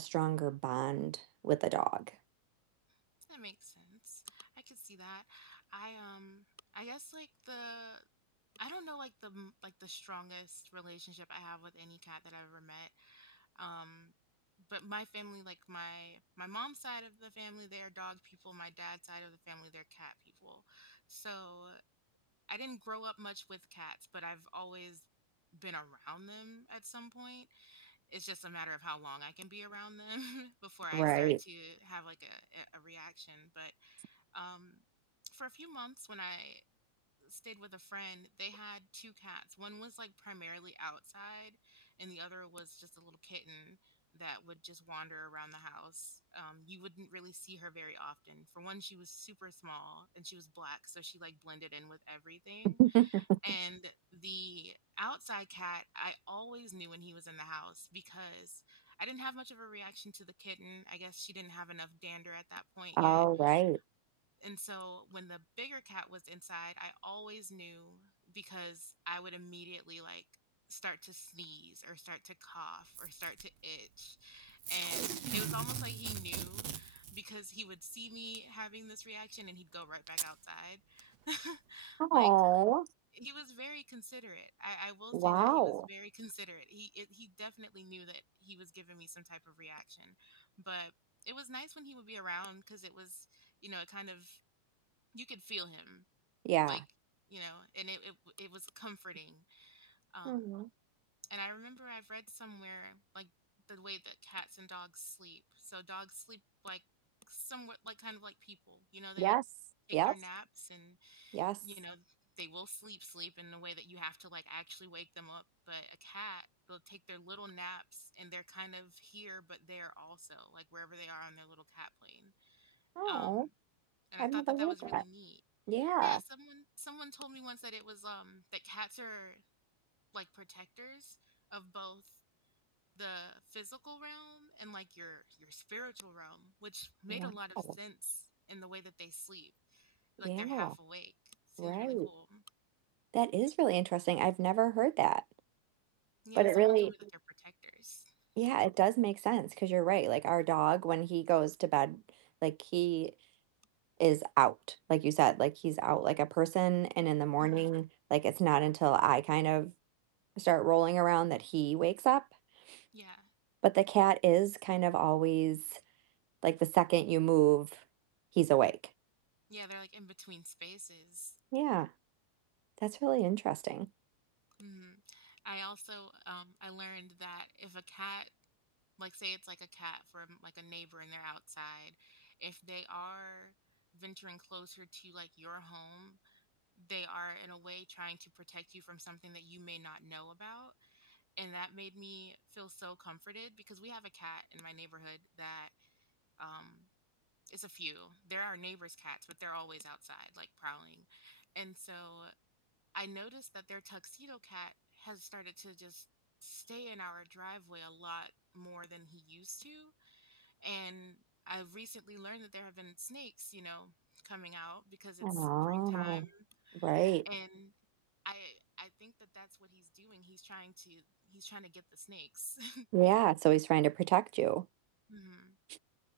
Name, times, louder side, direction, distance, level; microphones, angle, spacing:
voice 1, 0.0-2.1 30.9-31.4 52.7-53.4 63.0-63.8 82.0-82.9 85.1-85.9 96.5-96.8 100.3-100.7 109.2-109.4 109.9-110.1 111.3-111.6 123.0-123.5 124.2-125.0 125.7-126.2 137.2-137.3 140.3-140.7 141.6-142.1 143.1-145.2 146.4-146.9 148.4-152.0 152.4-153.1 154.0-159.7 160.4-162.2 162.7-162.8 163.6-165.8 166.4-167.8 168.4-168.8 171.5-171.9 172.8-173.9 215.2-216.3 216.8-217.3 222.9-224.7 225.7-225.8, right 17 dB, 90° right, 2.2 m, -29 dB
voice 2, 3.3-6.4 6.7-8.0 8.5-14.1 14.7-20.1 20.4-21.8 22.5-25.0 25.5-34.8 35.2-36.6 37.2-63.6 64.4-70.2 70.7-82.3 83.1-90.9 91.2-94.4 95.1-96.0 96.7-96.8 97.3-100.5 101.3-103.3 103.7-106.8 107.3-109.4 109.9-112.0 112.4-122.8 123.0-123.5 124.1-125.4 125.7-129.4 130.1-132.0 133.0-142.4 146.2-147.0 147.4-148.1 157.4-157.7 162.9-163.3 169.5-171.3 174.6-178.3 179.0-183.5 183.9-186.4 186.8-195.9 196.4-196.9 197.5-202.3 202.9-206.1 206.4-211.2 211.5-213.9 214.2-217.7 218.2-222.9 225.1-225.6, right 1 dB, 5° right, 4.6 m, -47 dB
Packing tape duct tape / Tearing, 72.9-73.4 74.6-77.2 78.3-78.4 79.3-79.4 80.1-80.3 81.0-81.1, right 9 dB, 65° right, 2.9 m, -39 dB
omnidirectional pair, 3.3 m